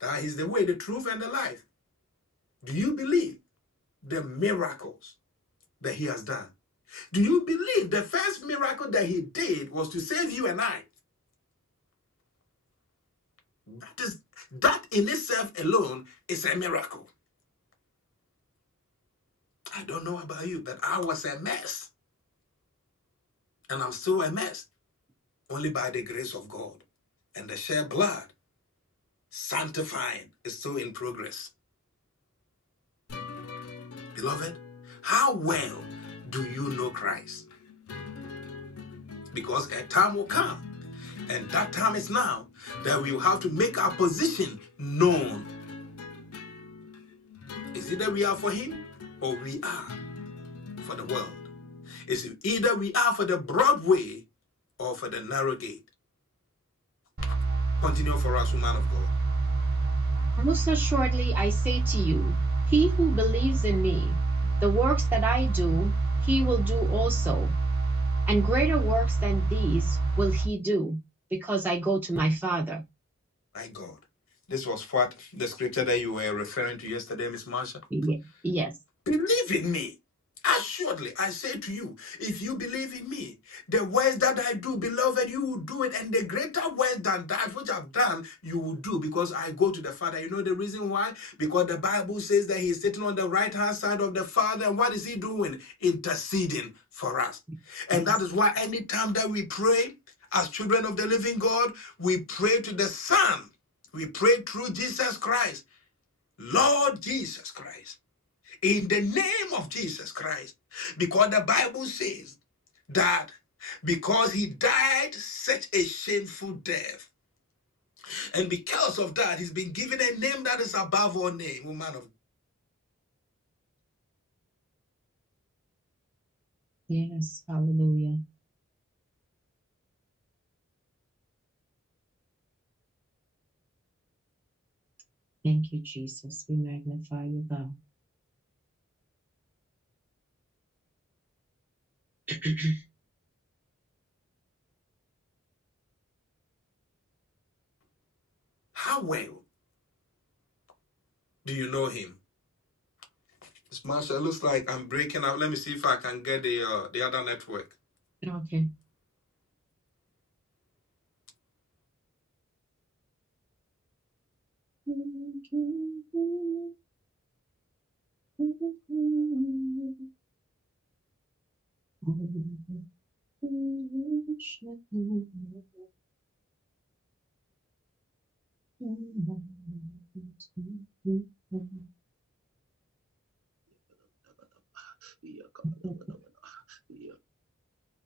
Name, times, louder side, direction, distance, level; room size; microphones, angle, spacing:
voice 1, 0.0-1.6 2.6-3.3 4.0-5.1 5.8-6.5 6.9-10.8 13.7-17.0 19.7-21.9 23.7-24.6 25.5-26.8 27.3-28.3 29.3-31.5 34.1-34.5 34.9-36.1 36.3-37.4 39.3-40.6 41.0-45.4 47.7-48.8 49.2-50.0 50.8-51.3 51.9-54.2 54.8-55.8 57.8-59.1 64.4-64.5 73.5-74.0 74.5-77.7 79.1-79.9 80.4-96.7 97.0-97.4 97.7-99.9 100.3-103.5 103.9-105.6 106.4-107.9 108.5-112.3 112.9-117.0 118.0-122.1 148.7-149.4 151.4-152.1 153.8-157.6, left 4 dB, 65° left, 0.8 m, -28 dB
sound 1, 33.1-52.3, left 4 dB, 90° left, 0.5 m, -43 dB
sound 2, 57.2-70.5, right 3 dB, 45° right, 0.9 m, -26 dB
voice 2, 60.4-62.4 62.7-64.2 64.6-65.9 66.2-67.6 68.3-71.0 71.3-72.8 77.9-78.7 97.9-98.1 126.9-128.3 135.4-137.8 142.3-142.8 158.2-158.7 164.9-166.7 168.4-170.1 172.0-172.8 173.4-175.8 178.8-181.2 181.5-181.9 185.8-185.9, right 2 dB, 10° right, 0.4 m, -29 dB
voice 3, 184.7-185.7 186.1-187.2, right 4 dB, 75° right, 0.5 m, -50 dB
2.3 x 2.3 x 2.6 m
head